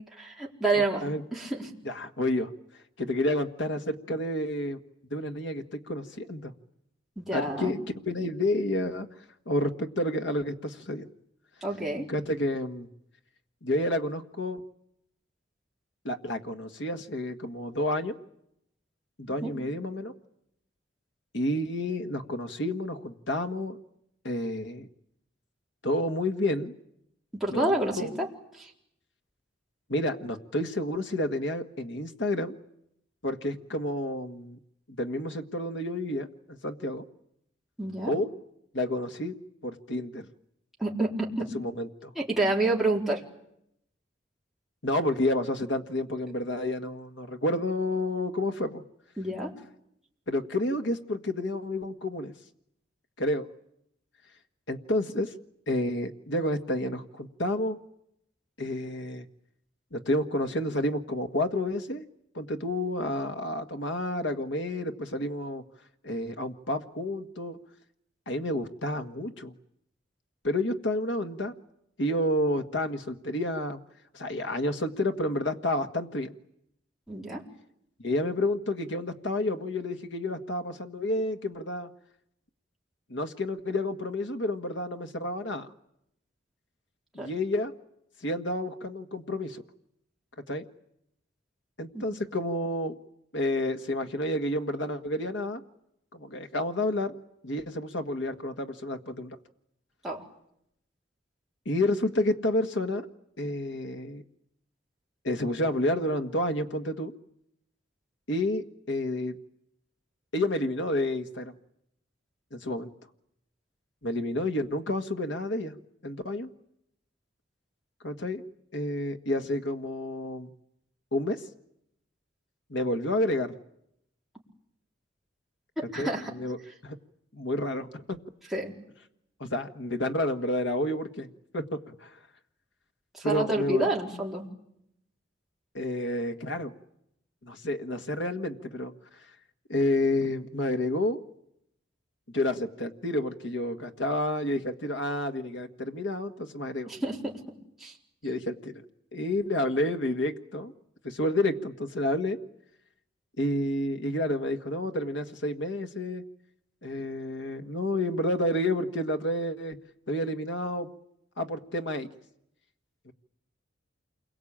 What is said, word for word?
Dale nomás. Justamente, ya, voy yo. Que te quería contar acerca de, de una niña que estoy conociendo. A ver, Ya, ¿qué, qué opináis de ella o respecto a lo que, a lo que está sucediendo? ok. Cacha que mm, yo ya la conozco, la, la conocí hace como dos años, dos años y medio más o menos, y nos conocimos, nos juntamos, eh, todo muy bien, ¿Por dónde la todo, conociste? todo. Mira, no estoy seguro si la tenía en Instagram, porque es como del mismo sector donde yo vivía, en Santiago, Ya. o la conocí por Tinder en su momento. Y te da miedo preguntar. No, porque ya pasó hace tanto tiempo que en verdad ya no, no recuerdo cómo fue, po. Ya. Pero creo que es porque teníamos amigos en comunes, creo. Entonces, eh, ya con esta niña nos juntamos, eh, nos estuvimos conociendo, salimos como cuatro veces, ponte tú, a, a tomar, a comer, después salimos eh, a un pub juntos. A mí me gustaba mucho, pero yo estaba en una onda y yo estaba en mi soltería, o sea, ya años solteros, pero en verdad estaba bastante bien. Ya. Y ella me preguntó que qué onda estaba yo, pues yo le dije que yo la estaba pasando bien, que en verdad no es que no quería compromiso, pero en verdad no me cerraba nada. Y Claro. ella sí andaba buscando un compromiso, ¿cachai? Entonces, como eh, se imaginó ella que yo en verdad no quería nada, como que dejamos de hablar y ella se puso a pelear con otra persona después de un rato. Oh. Y resulta que esta persona eh, eh, se pusieron a pelear durante dos años, ponte tú, y eh, ella me eliminó de Instagram en su momento. Me eliminó y yo nunca más supe nada de ella en dos años, ¿cachai? Eh, y hace como un mes me volvió a agregar, ¿cachai? Me vo- muy raro. Sí. O sea, ni tan raro, en verdad era obvio por qué. O sea, no Pero te me olvidas en vol- el fondo. eh, claro, no sé, no sé realmente, pero eh, me agregó, yo la acepté al tiro porque yo cachaba, yo dije al tiro, ah, tiene que haber terminado, entonces me agregó. Yo dije al tiro. Y le hablé directo, fue súper directo, entonces le hablé. Y, y claro, me dijo, no, terminé hace seis meses. eh, no, y en verdad te agregué porque la otra vez te había eliminado a por tema X.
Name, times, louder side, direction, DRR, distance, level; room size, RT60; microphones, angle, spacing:
voice 1, 0.1-1.0 1.3-1.7 7.2-7.7 11.6-12.1 19.3-19.5 27.3-28.3 28.6-28.7 37.8-38.1 40.8-41.5 42.2-43.2 49.2-49.5 77.1-77.4 87.2-87.3 91.9-92.0 100.0-100.2 125.9-126.3 128.5-128.7 133.1-134.4 146.9-147.3 147.8-148.0, right 2 dB, ahead, -3 dB, 4.3 m, -28 dB
voice 2, 0.8-1.2 1.8-2.5 3.0-4.8 5.1-6.5 7.3-7.8 8.1-9.1 9.4-11.1 12.1-12.9 13.6-14.6 16.0-18.2 19.2-20.1 21.3-23.8 24.2-24.9 25.8-26.7 27.5-28.1 29.9-32.5 33.2-34.6 34.9-37.0 38.0-38.3 38.7-39.3 39.6-40.3 41.5-42.1 44.8-48.8 50.3-52.3 53.2-53.5 54.7-55.3 55.7-57.8 58.6-59.2 59.9-62.1 62.3-65.6 66.0-67.6 68.3-69.5 70.4-71.5 72.0-73.8 74.1-76.3 78.0-81.9 83.1-85.7 87.1-87.7 88.2-89.6 90.5-90.6 91.8-92.9 93.3-95.6 96.1-97.2 97.4-99.4 101.6-103.1 103.4-104.2 105.2-107.1 108.3-109.4 110.3-111.5 112.5-112.9 114.0-115.8 116.0-116.5 118.0-118.4 118.7-120.5 121.1-121.4 122.7-123.6 126.0-126.6 126.8-127.0 127.3-128.2 129.4-132.2 133.2-133.9 135.7-136.7 137.4-138.9 139.7-141.2 142.3-146.9 148.2-148.8 149.1-150.7 151.0-152.4 153.4-156.2 156.8-159.8 160.1-160.9 161.4-162.1 163.1-163.2, left 1 dB, 80° left, 6 dB, 1.7 m, -30 dB
28.5 x 23.0 x 8.8 m, 0.77 s
head